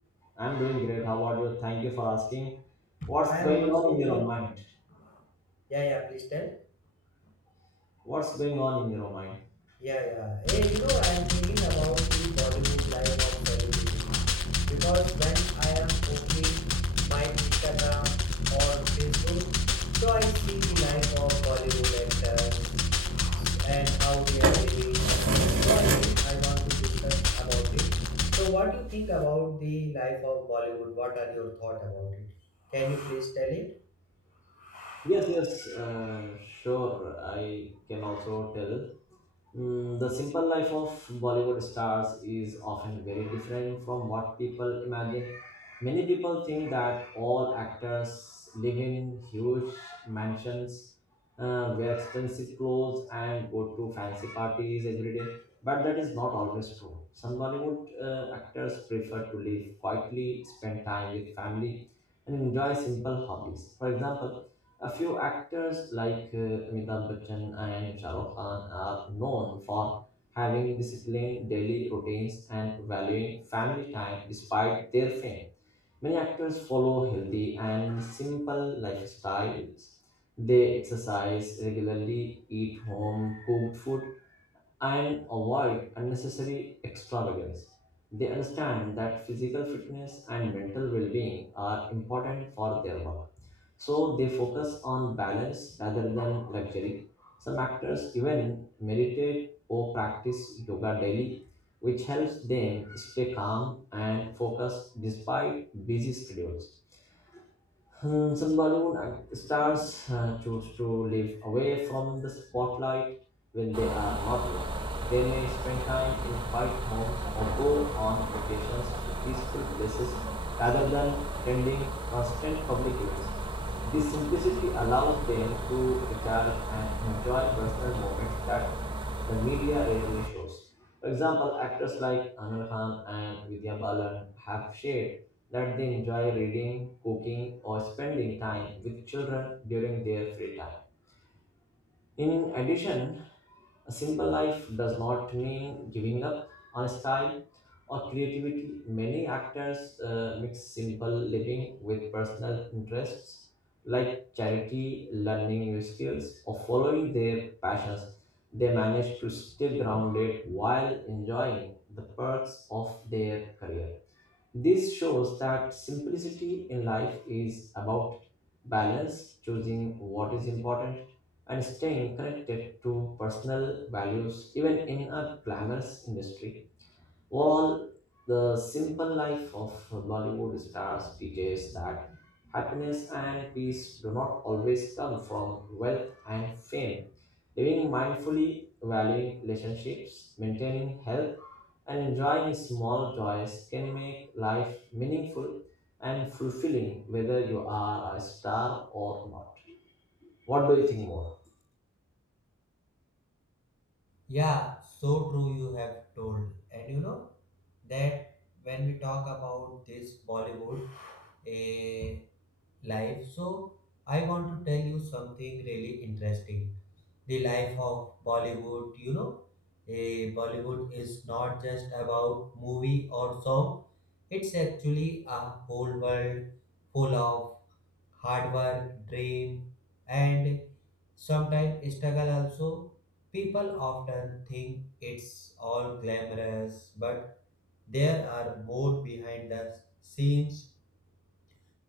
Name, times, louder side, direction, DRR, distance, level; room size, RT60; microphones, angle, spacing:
voice 1, 0.4-2.5 3.1-4.5 8.0-9.4 35.0-38.8 39.5-50.8 51.4-55.4 55.6-61.8 62.3-64.3 64.8-69.9 70.3-75.4 76.0-79.9 80.4-84.1 84.8-87.6 88.1-93.1 93.8-99.4 99.7-101.4 101.8-106.7 107.3-107.4 107.9-113.1 113.5-120.2 120.6-123.3 123.6-128.7 129.3-130.6 131.0-135.1 135.5-140.7 142.2-143.6 143.8-147.4 147.9-153.4 153.8-158.0 158.5-163.9 164.5-168.1 168.6-171.0 171.5-176.6 177.3-177.8 178.3-187.0 187.6-188.6 188.8-195.5 196.0-199.4 200.5-201.3, left 1 dB, 15° left, -2 dB, 5.1 m, -31 dB
voice 2, 3.3-4.2 4.9-5.2 5.7-6.6 9.8-14.2 14.7-16.7 17.0-18.2 18.5-19.6 19.9-22.7 23.0-27.9 28.3-32.2 32.7-33.7 34.6-35.1 204.3-207.3 207.8-208.3 208.6-212.2 212.8-213.7 214.1-216.7 217.3-219.3 219.9-223.8 224.3-226.4 226.9-227.5 228.2-229.6 230.1-230.6 231.2-232.9 233.3-237.3 237.9-239.7 240.0-240.6, left 1 dB, 40° left, 2 dB, 7.6 m, -31 dB
sound 1, 10.4-28.5, left 2 dB, 65° left, 1.6 m, -28 dB
sound 2, 24.0-29.2, right 2 dB, 70° right, 5.2 m, -30 dB
sound 3, 113.7-130.3, right 1 dB, 25° right, 2.0 m, -34 dB
29.5 x 15.0 x 3.1 m, 0.37 s
head